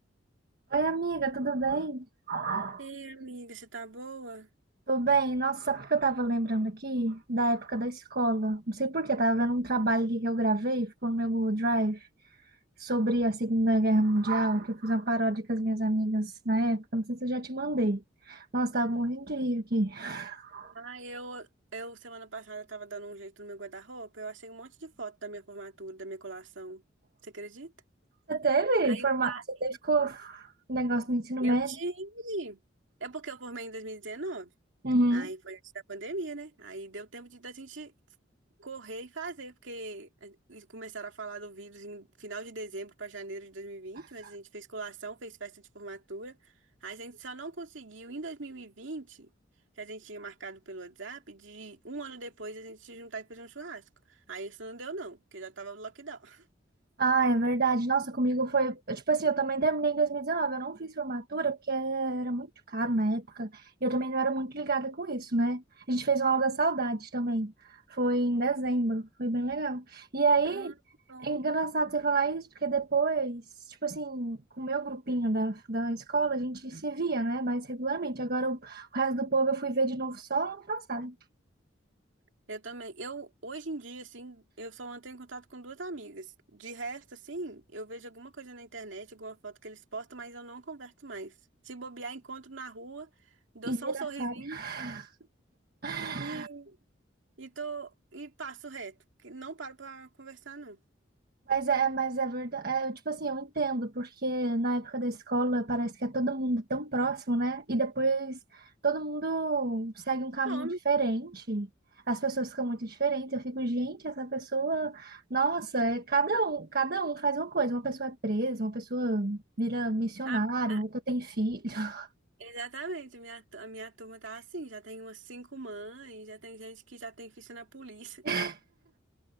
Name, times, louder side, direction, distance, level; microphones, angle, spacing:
voice 1, 0.7-2.8 4.9-12.1 12.8-20.7 28.3-29.4 29.6-31.8 34.8-35.3 57.0-70.7 71.2-73.4 73.7-81.1 93.7-95.1 95.8-96.5 101.5-111.7 112.1-122.1 128.2-128.6, right 3 dB, 55° right, 1.4 m, -29 dB
voice 2, 2.8-4.5 20.7-26.8 27.2-27.7 28.8-29.4 31.4-32.6 33.0-34.5 35.1-37.9 38.6-46.5 46.8-49.3 49.8-56.5 70.4-70.7 71.1-71.4 82.5-91.4 91.6-93.1 93.5-94.6 96.2-96.8 97.4-100.8 110.5-110.8 120.2-120.4 120.7-120.8 122.4-128.2, right 3 dB, 85° right, 2.2 m, -41 dB
head